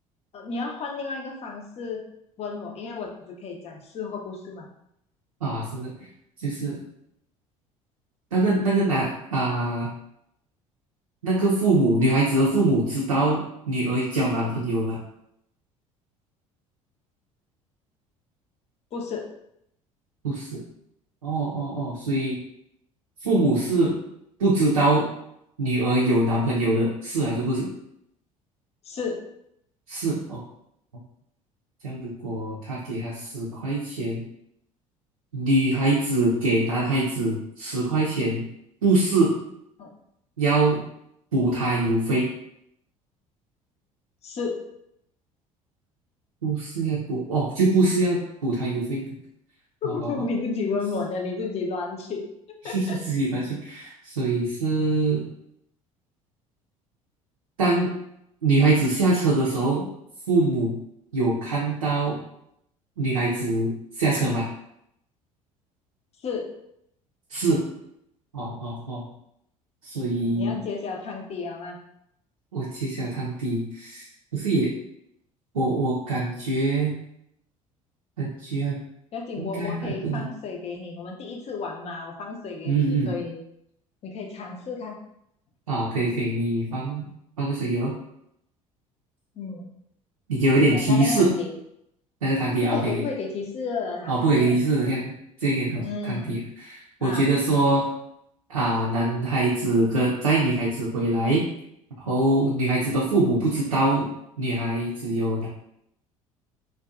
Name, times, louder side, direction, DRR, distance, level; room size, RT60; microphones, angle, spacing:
voice 1, 0.3-2.0 2.4-4.6 18.9-19.3 28.8-29.2 39.8-39.9 44.2-44.6 49.8-52.2 52.6-53.0 66.2-66.5 70.3-71.8 79.1-83.4 84.0-85.0 89.4-89.7 90.6-91.5 92.7-94.9 95.8-96.4 97.0-97.3, left 4 dB, 35° left, 1 dB, 0.5 m, -32 dB
voice 2, 5.4-5.9 6.4-6.8 8.3-9.9 11.2-15.0 20.2-20.6 21.2-22.4 23.2-23.9 24.4-25.1 25.6-27.7 29.9-30.4 31.8-34.2 35.3-38.4 38.8-39.3 40.4-40.8 41.3-42.3 46.4-49.1 49.8-50.1 52.6-55.2 57.6-57.9 58.4-59.9 60.3-60.8 61.1-62.2 63.0-63.7 64.0-64.5 67.3-67.6 68.3-69.1 69.8-70.6 72.5-74.0 74.3-74.7 75.5-76.9 78.2-78.8 79.4-80.3 82.6-83.1 85.7-87.1 87.4-87.9 90.3-91.3 92.2-93.0 94.1-95.1 95.4-97.9 98.5-101.4 102.0-104.1 104.4-105.5, right 2 dB, 80° right, -5 dB, 0.4 m, -23 dB
2.6 x 2.2 x 2.4 m, 0.76 s
figure-of-eight pair, 60°, 18 cm